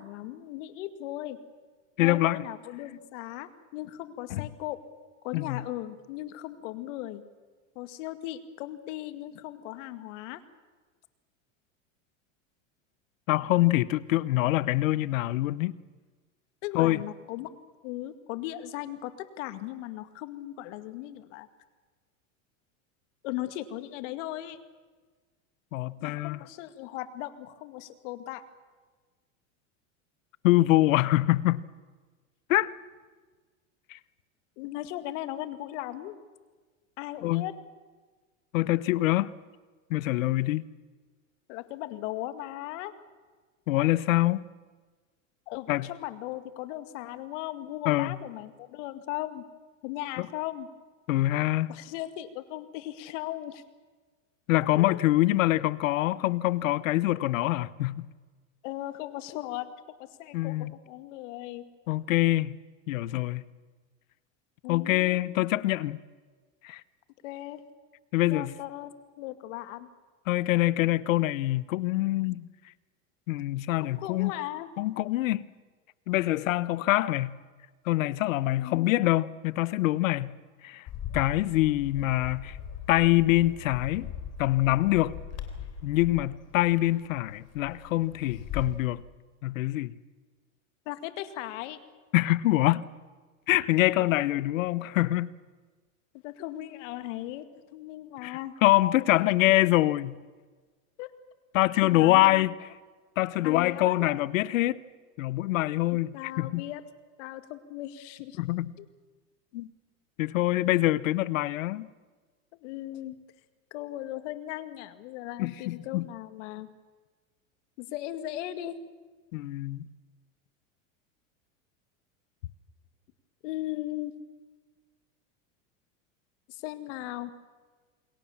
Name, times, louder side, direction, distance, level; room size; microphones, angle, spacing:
voice 1, 0.0-1.4 2.0-4.8 5.2-7.2 7.8-10.4 16.6-17.5 17.8-21.5 23.2-24.6 26.0-28.4 34.6-36.2 37.0-37.5 41.5-42.9 45.5-49.5 49.8-50.7 51.7-53.6 54.8-55.0 58.6-59.7 60.0-61.6 64.6-65.2 67.2-67.6 68.3-69.9 73.8-74.7 78.4-78.9 90.9-91.8 96.2-98.5 99.1-99.8 101.0-101.1 101.8-102.4 103.4-104.0 106.1-106.8 107.2-108.4 108.8-108.9 112.6-113.2 113.7-116.7 117.8-118.8 123.4-124.1 126.5-127.3, left 14 dB, 65° left, 2.2 m, -37 dB
voice 2, 2.0-2.4 4.3-4.5 5.3-5.6 13.3-15.8 16.7-17.0 25.7-26.4 30.4-31.6 32.5-32.7 33.9-34.0 37.2-37.4 38.5-39.3 39.9-40.7 43.7-44.5 45.7-45.9 47.8-48.2 50.2-50.3 51.1-51.7 54.5-58.1 60.3-60.7 61.9-62.6 62.9-63.4 64.7-66.0 66.6-66.8 68.1-68.5 70.3-72.5 73.3-74.3 74.8-75.5 76.1-77.4 77.8-80.4 80.6-80.9 81.1-82.6 82.9-84.1 84.4-85.2 85.8-89.0 89.4-89.9 92.1-92.9 93.5-95.3 98.2-100.1 101.5-102.5 103.2-104.8 105.2-106.6 108.4-108.7 109.5-109.7 110.2-111.9 115.4-116.1 119.3-119.9, left 17 dB, 80° left, 1.0 m, -25 dB
Bird, 80.9-88.9, left 7 dB, 40° left, 3.7 m, -40 dB
28.5 x 22.0 x 7.2 m
supercardioid pair, 125°, 39 cm